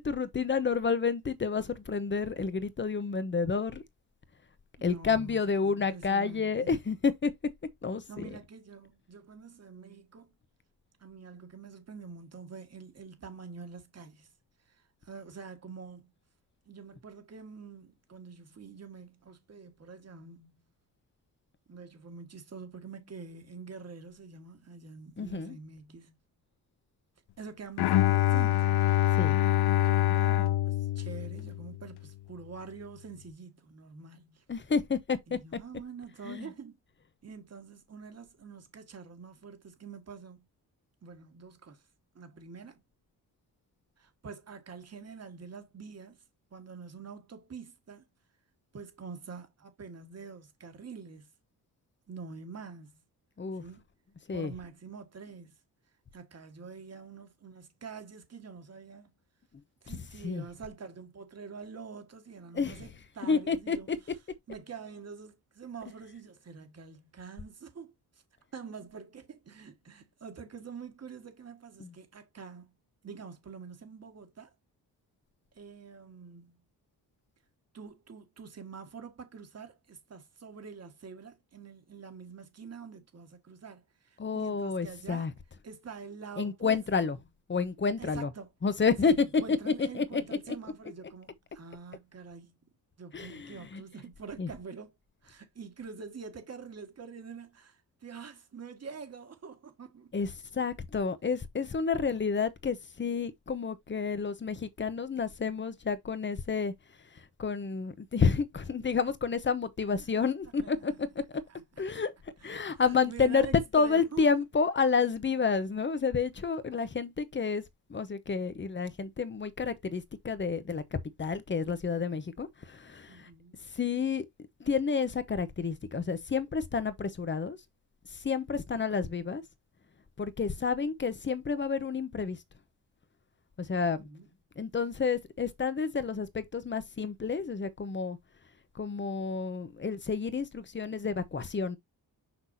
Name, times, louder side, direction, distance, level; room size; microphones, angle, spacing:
voice 1, 0.0-3.8 4.8-7.3 7.8-8.3 25.2-25.6 29.2-29.4 34.5-35.2 36.2-36.5 53.4-53.6 54.3-54.5 60.2-60.4 62.5-62.8 63.2-64.0 71.8-71.9 84.2-85.3 86.4-87.2 87.5-88.3 88.6-89.1 89.5-90.2 93.1-93.8 94.4-94.5 100.1-106.7 107.4-111.4 111.8-112.1 112.4-117.6 117.9-123.3 123.7-124.3 124.6-127.6 128.1-129.4 130.2-132.4 133.6-134.0 134.6-138.2 138.7-141.8, left 5 dB, 30° left, 0.9 m, -30 dB
voice 2, 4.8-6.8 8.1-10.3 11.0-14.3 14.6-16.1 16.6-20.6 21.7-26.1 27.4-28.8 29.7-34.4 35.3-36.8 37.2-40.4 41.0-41.8 42.1-42.8 44.0-46.2 46.5-48.0 48.7-51.3 52.1-53.0 53.5-53.8 54.3-55.5 56.1-59.1 59.8-63.9 64.5-67.9 68.5-72.7 73.0-74.5 75.5-76.6 77.7-85.3 85.6-87.2 88.0-88.5 89.0-92.7 93.0-94.9 95.2-100.1 110.0-110.1 110.4-111.0 111.5-111.8 112.4-114.4 123.1-123.6 133.7-134.3, right 5 dB, 40° right, 1.6 m, -46 dB
Bowed string instrument, 27.8-31.9, left 13 dB, 85° left, 0.6 m, -25 dB
6.0 x 6.0 x 2.7 m
wide cardioid pair, 145°, 38 cm